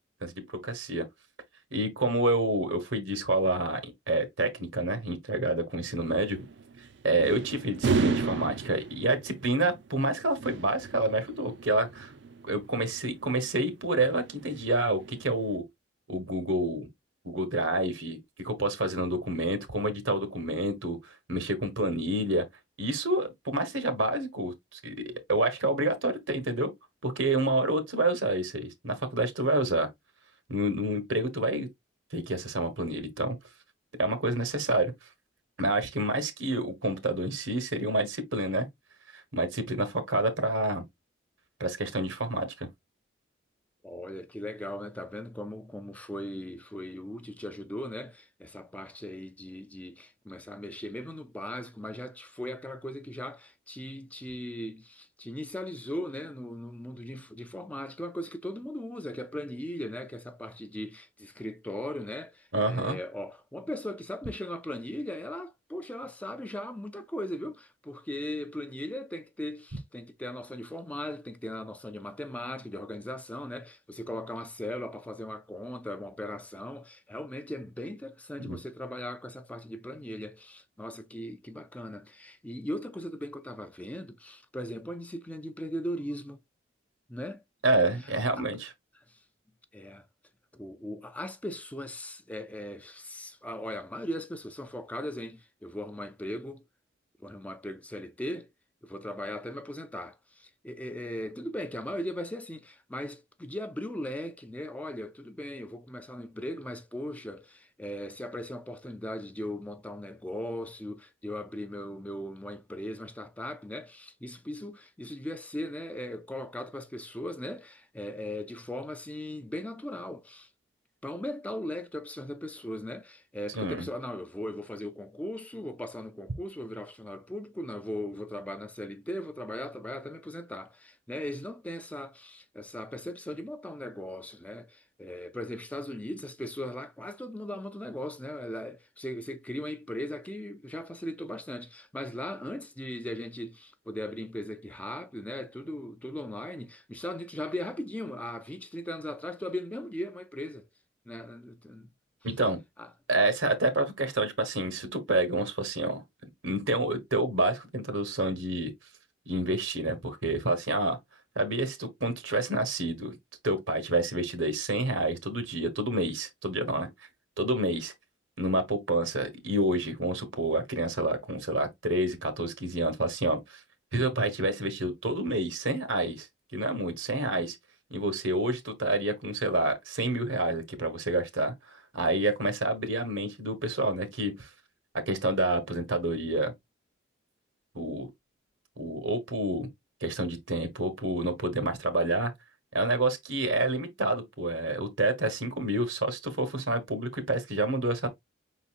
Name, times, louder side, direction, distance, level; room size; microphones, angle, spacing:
voice 1, 0.2-1.1 1.7-6.5 7.0-12.1 12.4-15.6 16.1-16.9 17.2-22.4 22.8-26.7 27.0-29.9 30.5-31.7 32.1-33.4 34.0-34.9 35.6-38.7 39.3-40.8 41.6-42.7 62.5-63.0 78.4-78.6 87.6-88.7 123.5-123.9 152.2-152.6 153.1-156.0 156.4-158.7 159.3-161.0 161.3-163.2 163.4-166.9 167.4-167.9 168.4-173.6 173.9-176.3 176.5-177.6 177.9-181.5 181.9-184.5 185.1-186.5 187.7-188.1 188.8-189.7 190.0-192.3 192.7-198.1, right 2 dB, 85° right, 1.2 m, -28 dB
sound 1, 5.8-15.6, right 4 dB, 60° right, 0.4 m, -35 dB
voice 2, 43.8-86.4 87.1-87.4 88.0-88.5 89.1-89.2 89.7-90.1 90.5-96.6 97.2-98.5 98.8-120.5 121.0-150.7 151.1-151.9 152.8-152.9, left 1 dB, 5° left, 0.4 m, -38 dB
5.4 x 4.0 x 2.4 m
head